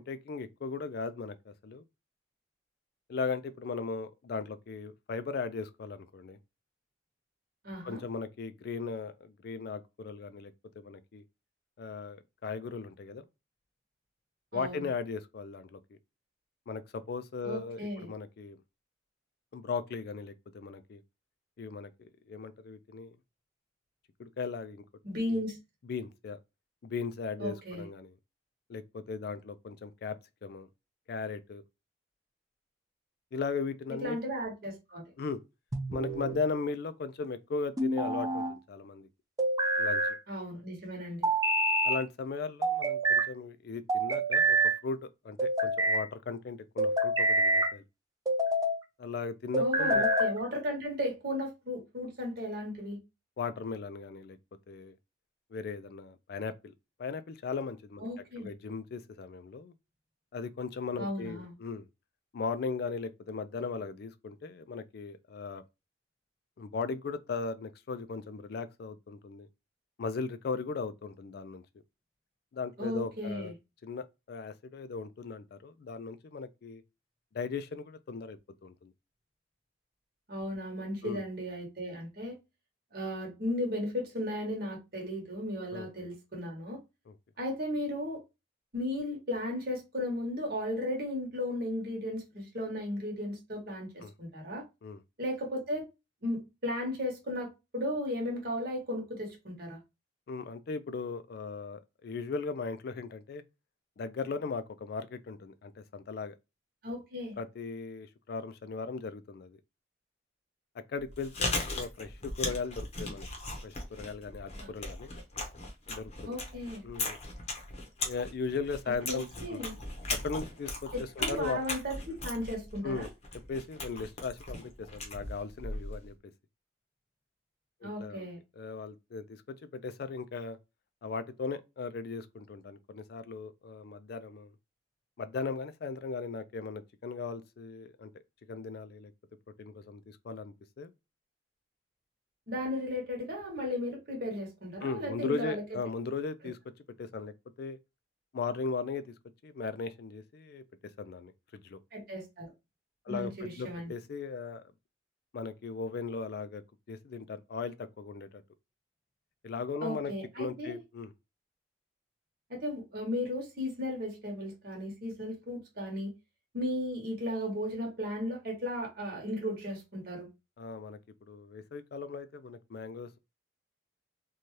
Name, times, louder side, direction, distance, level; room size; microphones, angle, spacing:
voice 1, 0.0-1.8 3.1-6.4 7.8-11.2 11.8-13.2 14.5-15.8 16.7-18.6 19.5-21.0 21.6-23.2 24.2-24.8 25.3-25.4 25.8-26.4 26.8-28.1 28.7-30.7 31.1-31.6 33.3-34.2 35.2-35.4 35.9-39.1 39.8-40.2 41.8-44.6 44.8-47.8 49.0-50.0 53.4-54.4 54.7-55.0 55.5-56.7 57.0-58.1 58.4-59.7 60.3-61.9 62.3-65.6 66.6-69.5 70.0-71.6 72.5-73.5 73.8-76.8 77.3-78.9 81.0-81.2 85.7-85.9 87.1-87.2 94.0-94.1 94.8-95.0 100.3-103.4 104.0-106.4 107.4-109.6 110.9-113.3 113.6-115.1 115.9-116.4 116.8-117.2 118.0-119.6 120.1-121.6 122.8-123.1 123.5-126.3 127.8-128.3 128.6-130.6 131.0-134.5 135.2-138.1 138.5-139.1 139.6-140.9 144.8-146.6 147.0-147.8 148.3-149.1 149.4-150.6 151.0-151.8 153.1-154.6 155.3-158.4 159.4-161.1 170.6-173.2, left 4 dB, 55° left, 0.3 m, -38 dB
voice 2, 7.6-8.0 14.5-14.9 17.4-18.1 25.0-25.6 27.4-27.9 34.0-35.0 40.3-41.3 49.6-53.0 58.0-58.5 61.0-61.5 72.8-73.5 80.3-82.3 82.9-86.8 87.4-88.2 88.7-94.6 95.2-95.9 96.2-99.8 106.8-107.4 114.6-114.7 116.2-116.8 119.0-119.7 120.9-123.1 127.8-128.4 142.5-145.6 151.9-152.5 153.1-153.9 159.8-160.8 162.5-166.1 166.5-170.3, left 1 dB, 55° right, 1.1 m, -35 dB
sound 1, 35.7-36.4 37.8-38.5 39.4-40.2 41.2-42.0 42.6-43.3 43.9-44.8 45.4-46.0 46.8-47.7 48.3-48.8 49.5-50.4, right 1 dB, 20° right, 0.5 m, -27 dB
Chewing mastication, 111.0-126.1, left 2 dB, 35° left, 0.7 m, -38 dB
2.6 x 2.3 x 3.0 m
head